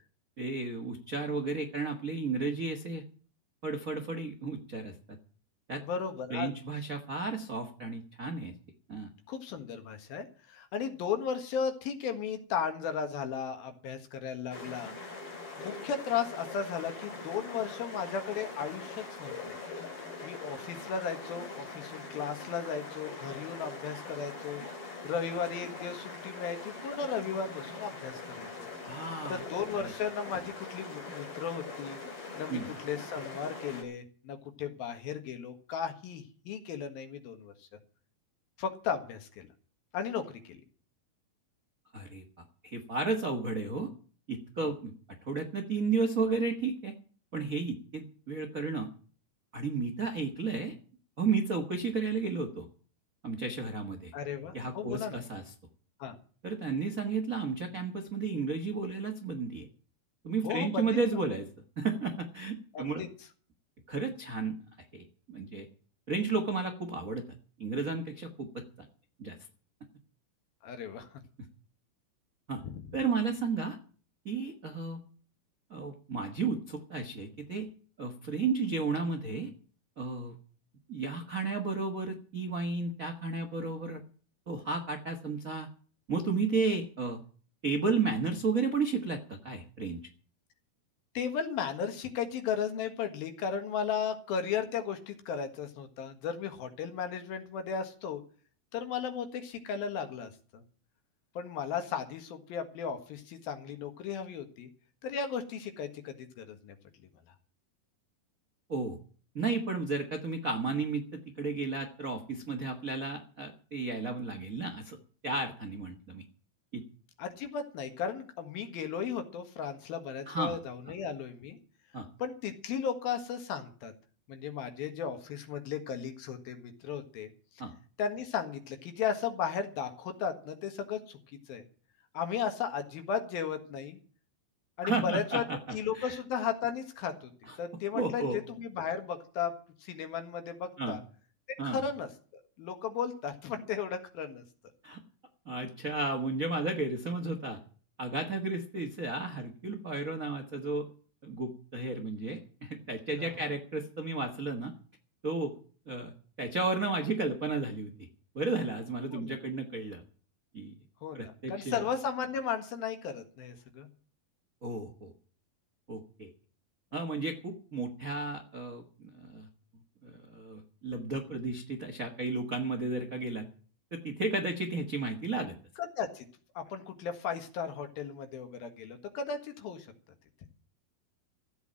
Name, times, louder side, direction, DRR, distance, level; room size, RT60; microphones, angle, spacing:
voice 1, 0.4-3.0 3.6-5.2 5.7-5.8 6.3-8.5 8.9-9.1 28.9-29.4 29.8-29.9 32.5-32.7 41.9-42.2 42.6-43.9 44.3-44.9 45.3-46.9 47.3-48.9 49.5-50.7 51.2-52.7 53.2-54.1 54.5-55.4 56.4-59.7 60.2-61.5 61.8-63.0 63.9-64.5 64.9-65.7 66.1-67.2 67.6-68.6 69.2-69.3 72.5-72.6 72.9-73.8 74.2-75.0 75.7-77.7 78.0-79.5 80.0-80.4 80.9-84.0 84.5-85.7 86.1-87.2 87.6-90.0 108.7-109.0 109.3-115.0 115.2-116.2 116.7-116.8 120.3-120.5 121.9-122.1 127.6-127.7 134.8-136.2 137.5-137.6 137.9-138.4 140.8-141.0 141.6-141.8 144.8-145.0 145.4-147.6 148.0-150.8 151.2-154.7 155.2-155.5 155.9-157.9 158.3-160.0 160.5-160.7 161.1-161.9 164.6-165.1 165.9-166.3 166.9-169.5 170.0-173.5 173.9-175.6, right 3 dB, 60° right, 5 dB, 0.8 m, -33 dB
voice 2, 5.8-6.5 9.3-15.0 15.6-19.3 20.2-24.6 25.0-28.7 29.3-32.0 32.4-37.7 38.6-39.5 39.9-40.6 44.6-44.7 54.1-55.2 56.0-56.2 60.4-61.0 62.7-63.1 70.6-71.1 72.6-73.0 91.1-98.2 98.7-100.6 101.3-104.7 105.0-106.8 117.2-121.6 122.2-123.9 124.3-127.3 128.0-131.2 131.5-131.7 132.1-134.0 134.8-135.4 135.7-137.3 137.6-139.5 139.8-141.0 141.5-142.1 142.6-144.4 153.2-153.5 159.1-159.4 161.0-163.9 175.8-176.3 176.6-179.9, left 7 dB, 80° left, 7 dB, 3.5 m, -35 dB
sound 1, 14.5-33.8, left 3 dB, 40° left, 3.9 m, -42 dB
15.0 x 8.2 x 8.9 m, 0.42 s
omnidirectional pair, 4.2 m